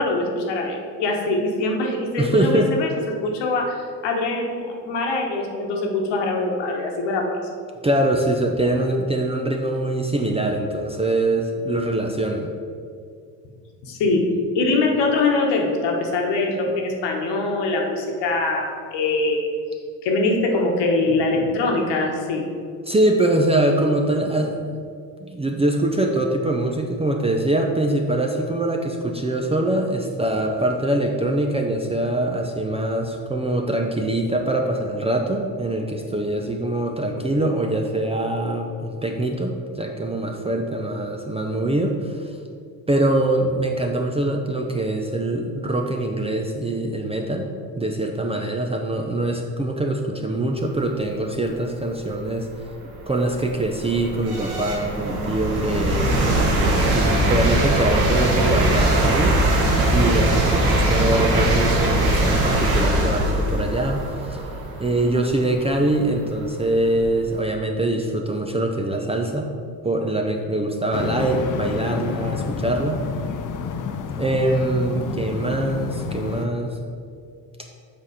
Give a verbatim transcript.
lo voy a escuchar a él. Y así, y siempre, y se escucha viceversa, se escuchó a Andrés Marelli, entonces escucho a Jarabe de Palo, y así me la paso. Claro, sí, so, tienen, tienen un ritmo muy similar, entonces los relaciono. Sí, y dime qué otro género te gusta, a pesar del rock en español, la música, eh, ¿qué me dijiste? Como que la electrónica, sí. Sí, pues, o sea, como tal, yo, yo escucho de todo tipo de música, como te decía, principal, así como la que escuché yo sola, está parte de la electrónica, ya sea así más como tranquilita para pasar el rato, en el que estoy así como tranquilo, o ya sea un tecnito, ya como más fuerte, más, más movido. Pero me encanta mucho lo, lo que es el rock en inglés y el metal, de cierta manera. O sea, no, no es como que lo escuché mucho, pero tengo ciertas canciones con las que crecí, con mi papá, con mi tío, que realmente todavía tengo que guardar. Y por allá. Eh, yo soy de Cali, entonces obviamente disfruto mucho lo que es la salsa. Por la que me gustaba bailar, bailar, escucharla. Eh, ¿Qué más? ¿Qué más?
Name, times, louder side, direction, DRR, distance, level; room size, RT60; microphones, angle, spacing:
voice 1, 0.0-7.2 13.8-14.3 14.5-19.5 20.0-22.5, left 2 dB, 60° left, 1 dB, 1.3 m, -23 dB
voice 2, 2.2-2.7 7.8-12.5 22.9-24.8 25.2-42.3 42.9-52.5 53.1-56.1 56.9-59.4 59.9-64.4 64.8-69.5 69.8-73.0 74.2-76.8, right 1 dB, 10° right, 2 dB, 0.6 m, -23 dB
sound 1, 51.9-52.0 52.6-67.3, right 1 dB, 70° right, 1.5 m, -21 dB
sound 2, 70.9-76.5, left 6 dB, 40° left, 0.7 m, -29 dB
7.1 x 4.1 x 5.0 m, 2.3 s
hypercardioid pair, 55°, 48 cm